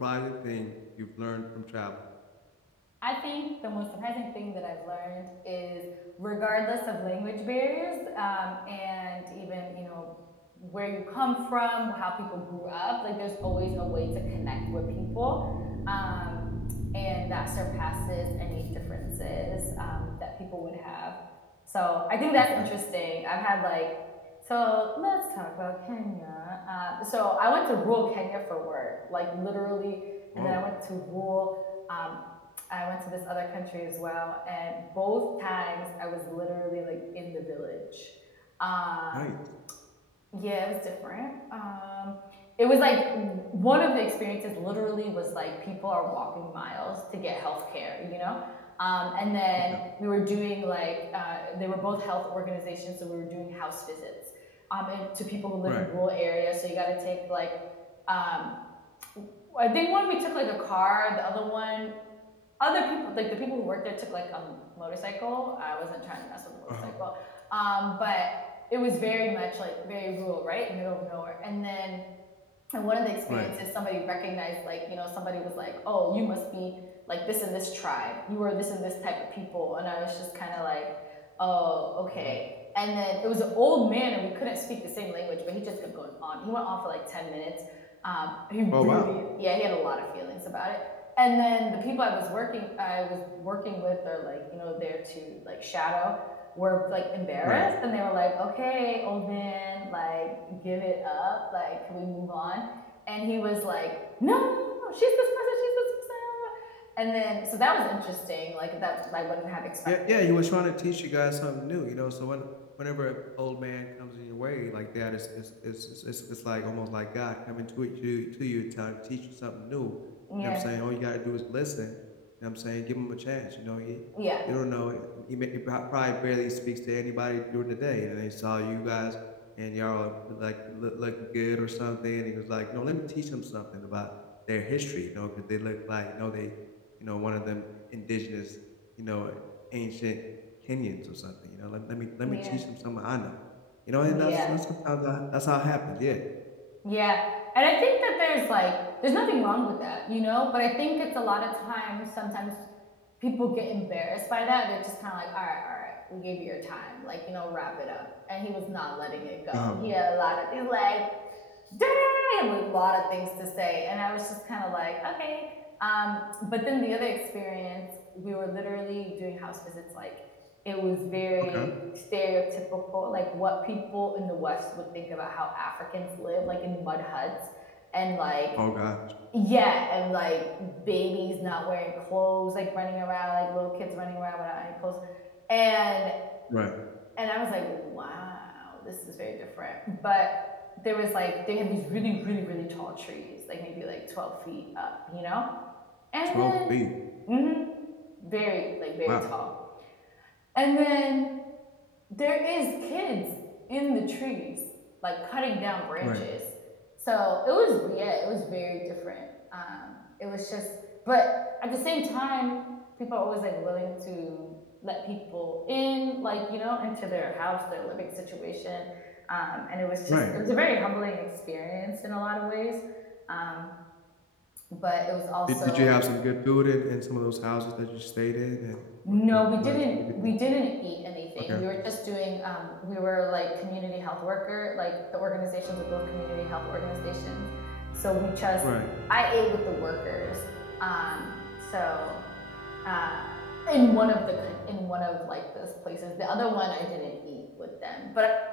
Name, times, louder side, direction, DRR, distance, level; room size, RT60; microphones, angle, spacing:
voice 1, 0.0-2.0 30.3-30.6 39.1-39.3 49.7-49.8 55.7-55.9 66.7-66.9 73.3-73.5 82.3-82.4 88.7-89.1 97.4-97.7 109.9-112.5 112.8-119.9 120.4-122.0 122.4-124.0 124.5-129.2 129.6-134.1 134.5-136.5 137.0-137.6 137.9-138.5 139.0-139.4 139.7-140.2 140.6-143.4 143.9-146.2 159.5-159.8 171.5-171.7 178.6-179.0 186.5-186.7 196.3-196.9 199.1-199.2 206.0-206.3 220.1-220.3 225.5-228.8 229.1-229.8 230.2-230.3 231.5-231.7 238.6-238.9, left 4 dB, 70° left, 8 dB, 0.5 m, -30 dB
voice 2, 3.0-5.8 6.2-10.1 10.6-15.4 15.9-16.5 16.9-21.1 21.7-23.9 24.5-30.0 30.4-31.5 31.9-32.2 32.7-38.1 38.6-39.3 40.3-42.1 42.6-48.4 48.8-54.1 54.7-57.5 58.1-58.5 59.2-61.9 62.6-68.3 68.7-72.0 72.7-76.7 77.1-80.9 81.4-82.4 82.7-87.5 88.0-90.8 91.2-96.1 96.6-102.6 103.1-103.9 104.2-106.5 107.0-109.7 110.1-110.2 120.3-120.6 124.1-124.4 142.2-142.6 144.1-144.5 146.8-147.2 147.5-148.8 149.0-152.5 153.2-161.1 161.7-165.4 165.8-167.8 168.1-170.1 170.6-171.7 172.1-177.3 177.9-178.5 179.3-185.0 185.5-186.2 187.2-190.3 190.8-195.5 196.1-196.7 197.3-197.7 198.2-199.5 200.5-201.3 202.2-203.3 203.7-204.6 205.0-206.4 207.1-209.2 209.5-210.6 211.1-211.3 211.6-212.6 213.0-214.5 214.8-218.9 219.3-222.8 223.3-223.7 224.7-225.9 229.0-237.4 238.0-238.6 239.1-240.4 240.8-241.3 241.7-242.2 242.8-243.3 243.7-248.3, left 1 dB, 10° left, 0 dB, 1.1 m, -30 dB
sound 1, 13.4-20.1, equal, 45° left, 2.2 m, -34 dB
Organ, 235.6-244.7, right 1 dB, 30° right, 2.5 m, -40 dB
8.3 x 8.2 x 4.2 m, 1.4 s
head